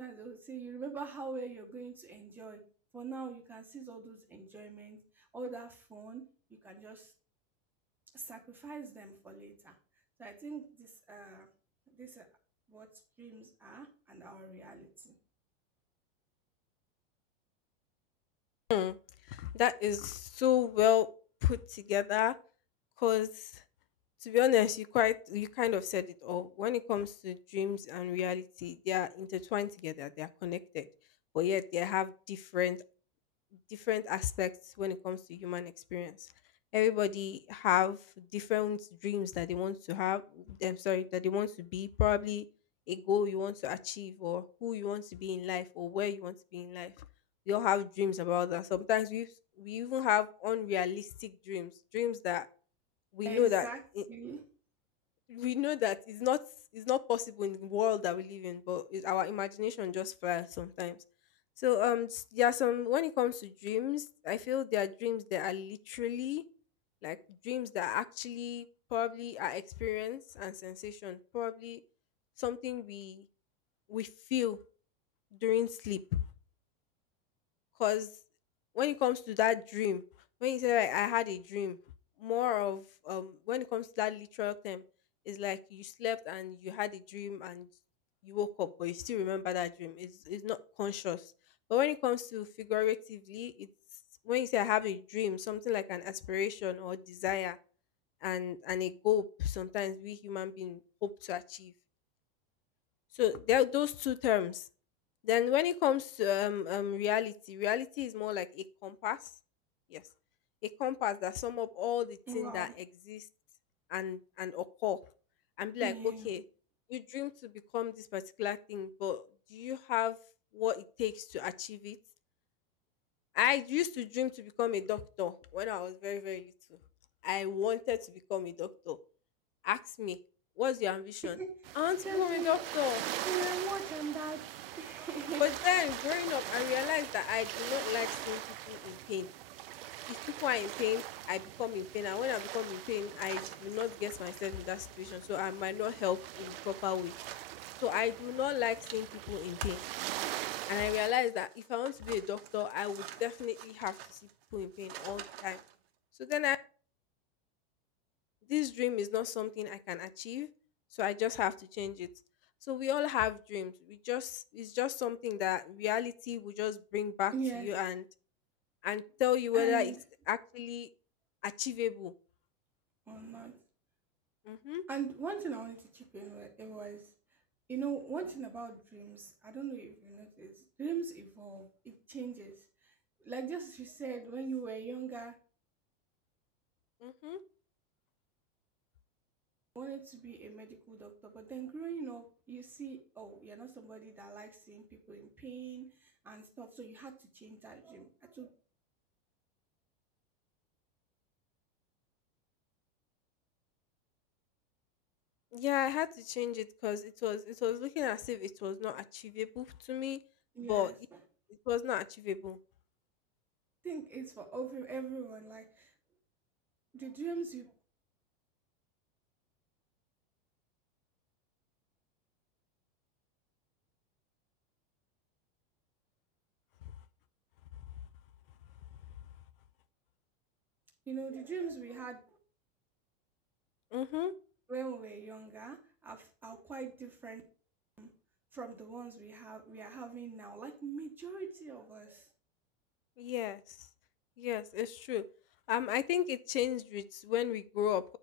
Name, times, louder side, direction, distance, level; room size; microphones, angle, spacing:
voice 1, 0.0-2.6 2.9-6.2 6.6-7.1 8.1-9.7 10.2-11.5 11.9-12.3 12.7-12.9 13.2-15.1 53.2-53.8 54.1-54.4 112.3-112.8 115.8-116.3 131.2-132.6 133.2-134.4 134.8-135.4 167.3-167.7 169.5-170.0 173.1-173.6 174.9-177.1 177.7-182.9 183.2-185.3 189.7-198.5 210.5-211.0 213.8-215.9 216.9-217.7 231.1-232.4 234.7-237.4 238.0-238.1 238.5-242.3, right 5 dB, 5° right, 0.9 m, -42 dB
voice 2, 19.3-21.1 21.4-22.3 23.0-23.6 24.2-30.9 31.3-32.8 33.7-34.5 34.8-36.3 36.7-42.5 42.9-47.0 47.5-49.3 49.6-52.5 53.1-53.7 53.9-54.1 55.3-56.4 56.7-61.0 61.6-66.4 67.0-67.2 67.4-71.8 72.4-73.2 73.9-74.6 75.4-76.2 77.8-78.1 78.7-80.0 80.4-81.8 82.2-84.8 85.3-87.7 88.2-91.2 91.7-93.7 94.3-97.6 98.2-101.7 103.1-104.6 105.2-109.2 109.9-110.0 110.8-113.2 113.9-115.0 115.6-116.4 116.9-119.2 119.5-120.2 120.5-122.0 123.3-126.5 127.2-129.0 129.6-130.2 130.6-131.4 131.7-133.0 135.3-139.3 140.1-147.1 147.8-149.8 150.7-154.2 154.5-155.6 156.2-156.6 158.5-160.5 161.0-162.1 162.7-168.0 168.8-170.0 170.3-170.9 171.4-172.1 174.5-174.8 187.0-187.4 205.5-210.2 210.6-210.9 211.7-212.6 233.9-234.3 243.2-243.6 244.4-245.2 245.7-248.2, left 11 dB, 65° left, 0.6 m, -33 dB
sound 1, 131.6-151.1, right 14 dB, 70° right, 0.6 m, -42 dB
sound 2, 141.9-148.0 148.3-155.8, right 10 dB, 85° right, 1.2 m, -50 dB
9.1 x 4.7 x 4.5 m
supercardioid pair, 175°, 30 cm